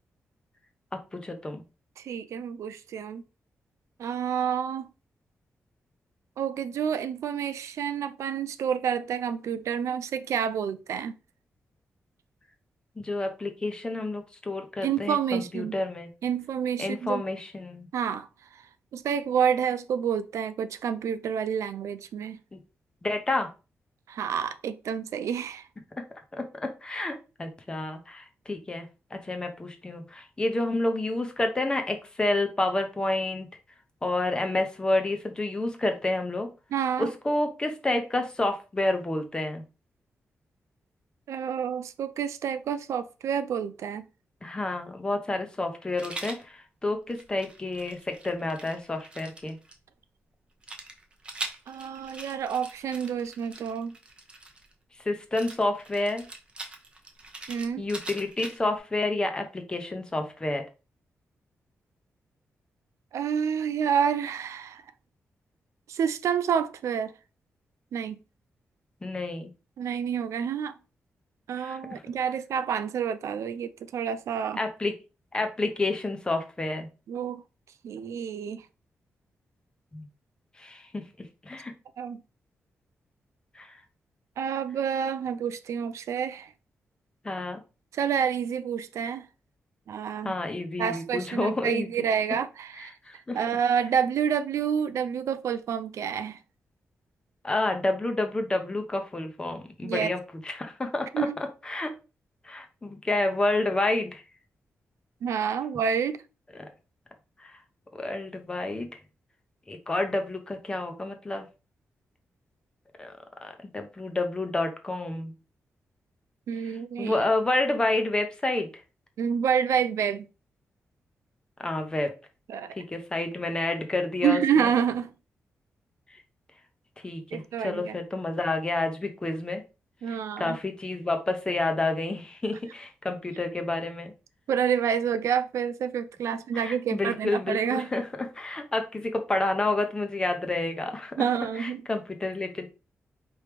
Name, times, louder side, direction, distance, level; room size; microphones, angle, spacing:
voice 1, 1.1-1.6 13.0-16.1 16.8-17.9 22.5-22.6 23.0-23.5 26.3-27.1 27.4-28.9 29.1-33.5 34.0-36.5 37.0-39.6 44.4-49.6 55.0-56.2 57.8-60.6 69.0-69.5 71.6-72.0 74.6-74.9 75.3-76.9 79.9-80.1 80.6-81.0 81.4-81.7 83.5-83.8 87.2-87.6 90.2-91.9 93.1-93.4 97.4-101.3 101.6-101.9 102.4-104.2 106.6-106.7 107.4-107.5 107.9-109.0 109.7-111.4 113.0-113.1 113.4-115.3 117.0-118.7 121.6-122.1 122.8-124.7 127.0-129.6 130.1-134.1 136.5-141.1 141.6-142.7, left 2 dB, 15° left, 0.7 m, -29 dB
voice 2, 2.0-3.2 4.0-4.9 6.4-11.1 14.8-15.8 16.2-17.2 17.9-18.3 18.9-22.4 24.1-25.7 36.7-37.1 41.3-44.0 51.7-54.0 57.5-57.9 63.1-64.8 65.9-67.1 67.9-68.2 69.8-70.7 71.5-74.6 77.1-77.4 77.8-78.7 82.0-82.2 84.4-86.5 87.9-89.3 89.9-90.4 90.8-92.9 93.3-96.4 99.8-100.1 101.1-101.4 105.2-106.2 116.5-117.1 119.2-120.3 122.5-122.8 124.2-125.1 127.3-128.0 130.0-130.6 134.5-137.9 141.2-141.9, right 8 dB, 85° right, 0.4 m, -28 dB
Rattle, 46.0-46.4 47.1-49.7 50.6-54.7 55.3-58.8, right 2 dB, 20° right, 0.7 m, -42 dB
4.6 x 3.1 x 3.4 m
wide cardioid pair, 175°, 5 cm